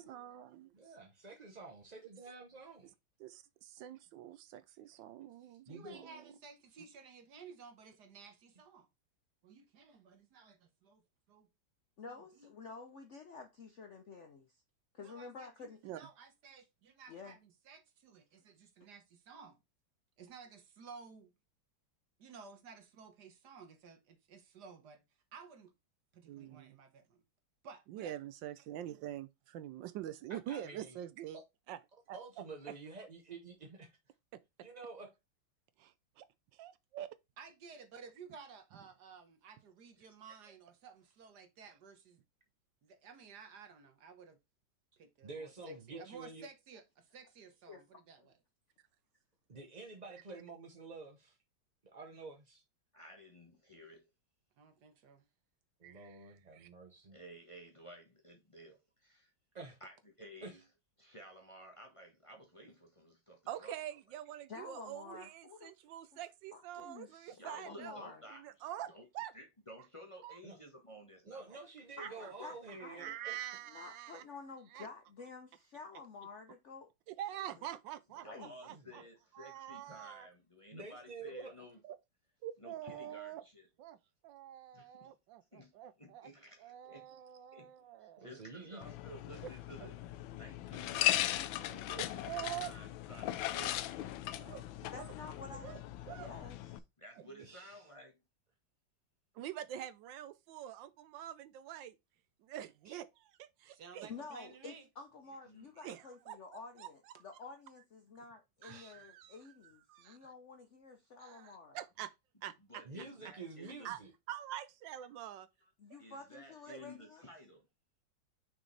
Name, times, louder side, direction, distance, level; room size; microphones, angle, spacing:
voice 1, 0.0-0.7 3.2-6.3 15.8-16.0 26.3-26.8 27.9-31.4 31.7-31.8 32.1-32.2 35.8-36.2 36.5-37.1 55.8-56.7 63.5-68.0 68.4-69.3 70.2-70.4 72.0-72.3 73.0-74.2 74.7-74.9 77.1-79.0 79.3-80.3 81.3-81.4 81.8-82.0 82.4-83.4 83.8-84.0 84.2-86.3 86.6-88.3 89.4-89.5 91.9-92.7 94.3-95.1 95.6-96.3 97.2-97.3 99.3-102.0 102.4-103.1 103.4-104.1 105.8-106.9 108.6-109.5 109.9-110.2 111.2-112.1 112.4-112.8 113.8-114.0 114.3-115.5 116.7-116.8, right 12 dB, 75° right, 1.2 m, -46 dB
voice 2, 0.7-2.9 5.7-6.0 30.5-31.0 31.3-31.4 32.1-33.9 34.6-35.1 45.2-46.5 49.5-51.4 51.9-52.6 55.8-57.2 59.5-59.8 60.4-60.6 70.4-70.6 71.2-73.4 78.7-78.8 80.7-81.5 88.2-88.8 97.4-97.9 102.8-103.0 108.7-109.0 112.8-114.1, right 3 dB, 35° right, 0.6 m, -49 dB
voice 3, 5.6-8.9 9.4-11.0 11.3-11.5 12.1-12.5 15.0-19.6 20.2-21.3 22.2-25.0 25.3-25.7 26.1-27.2 27.6-28.1 37.4-42.2 42.8-44.4 45.0-48.4 54.6-55.3 103.7-104.9, right 5 dB, 60° right, 1.5 m, -55 dB
voice 4, 12.0-14.6 14.9-15.8 17.1-17.4 45.6-46.0 47.7-47.8 64.5-65.7 66.5-68.2 72.0-73.1 73.7-76.9 77.4-77.5 78.2-78.5 94.9-95.7 96.1-96.8 104.1-111.8 115.6-117.2, left 4 dB, 60° left, 0.7 m, -50 dB
voice 5, 52.9-54.1 57.1-59.3 59.8-60.6 61.0-64.0 67.4-69.1 69.3-71.5 72.0-72.1 72.4-72.5 78.2-81.8 82.6-83.7 84.7-85.1 85.5-85.7 86.0-87.1 87.5-87.7 88.0-92.2 92.6-94.0 97.0-98.2 105.5-105.7 112.6-113.9 116.0-117.7, equal, 20° left, 1.1 m, -54 dB
sound 1, 88.8-96.8, left 13 dB, 85° left, 1.4 m, -38 dB
5.9 x 4.9 x 3.2 m
omnidirectional pair, 2.1 m